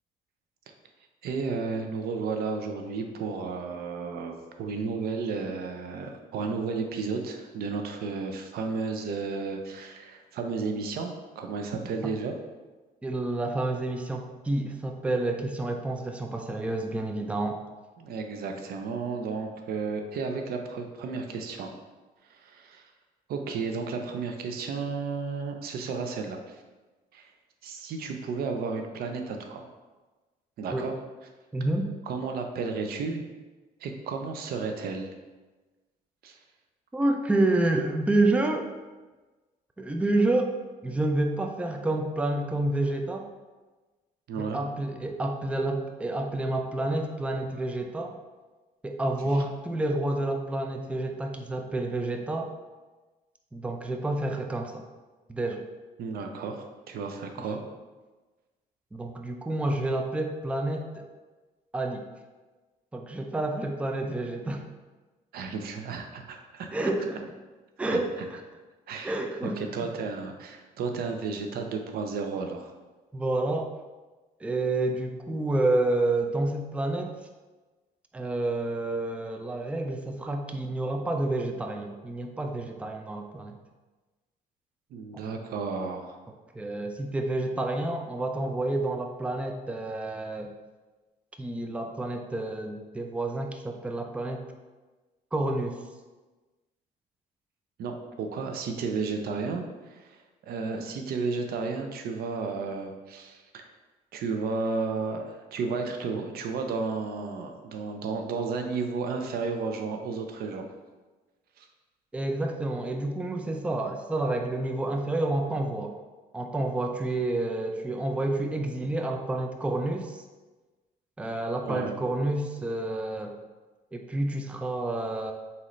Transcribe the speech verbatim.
Et euh, nous revoilà aujourd'hui pour, euh, pour une nouvelle, euh, pour un nouvel épisode de notre euh, fameuse, euh, fameuse émission. Comment elle s'appelle déjà? Et la fameuse émission qui s'appelle Questions-réponses version pas sérieuse, bien évidemment. Exactement. Donc, euh, et avec la pre- première question. Ok, donc la première question, ce sera celle-là. Si tu pouvais avoir une planète à toi, Oui. d'accord? Mhm. Comment l'appellerais-tu et comment serait-elle? Ok, déjà, déjà, je ne vais pas faire comme plan, comme Vegeta et Ouais. appeler, et appeler, la- et appeler ma planète planète Vegeta et avoir tous les rois de la planète Vegeta qui s'appellent Vegeta. Donc, je vais pas faire comme ça, déjà. D'accord. Tu vas faire quoi? Donc, du coup, moi, je vais l'appeler planète Ali. Donc, je vais pas l'appeler planète Vegeta. Ok, toi, t'es un, toi, t'es un Vegeta deux point zéro alors. Voilà. Et du coup, euh, dans cette planète, euh, la règle, ça sera qu'il n'y aura pas de végétariens. Il n'y a pas de végétariens dans la planète. D'accord. Donc, euh, si tu es végétarien, on va t'envoyer dans la planète, euh, qui, la planète euh, des voisins qui s'appelle la planète Cornus. Non, pourquoi? Si tu es végétarien, euh, si tu végétarien, tu vas, euh, tu vas, tu vas être, tu tu vois, dans, dans, dans, dans un niveau inférieur aux gens, aux autres gens. Exactement. Et du coup, nous, c'est ça. C'est ça la règle. Le niveau inférieur, on t'envoie. On t'envoie. Tu es, euh, tu es envoyé, tu es exilé à la planète Cornus. Euh, la planète Ouais. Cornus. euh, Et puis tu seras,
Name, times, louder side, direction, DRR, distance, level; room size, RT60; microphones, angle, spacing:
voice 1, 1.2-12.4 18.0-21.7 22.3-22.9 23.3-26.6 27.1-27.3 27.6-29.7 30.6-30.9 32.1-33.2 33.8-35.1 36.2-36.4 44.3-44.6 56.0-57.6 65.3-66.9 67.9-68.0 68.9-69.2 69.4-72.7 84.9-86.2 97.8-103.7 104.1-110.7 111.6-111.7 121.6-121.9, right 4 dB, 70° right, 4 dB, 0.6 m, -33 dB
voice 2, 13.0-17.6 30.7-30.9 31.5-31.9 36.9-38.7 39.8-40.6 40.8-43.3 44.4-48.2 48.8-52.5 53.5-54.8 55.3-55.6 58.9-61.1 61.7-62.0 62.9-64.6 66.7-67.3 67.8-68.4 69.0-69.6 73.1-73.7 74.4-77.2 78.1-83.6 86.5-90.5 91.4-94.4 95.3-95.8 112.1-115.9 116.3-120.2 121.2-123.4 123.9-125.3, right 2 dB, 10° right, 3 dB, 0.4 m, -29 dB
4.1 x 3.9 x 3.1 m, 1.2 s
cardioid pair, 100°, 16 cm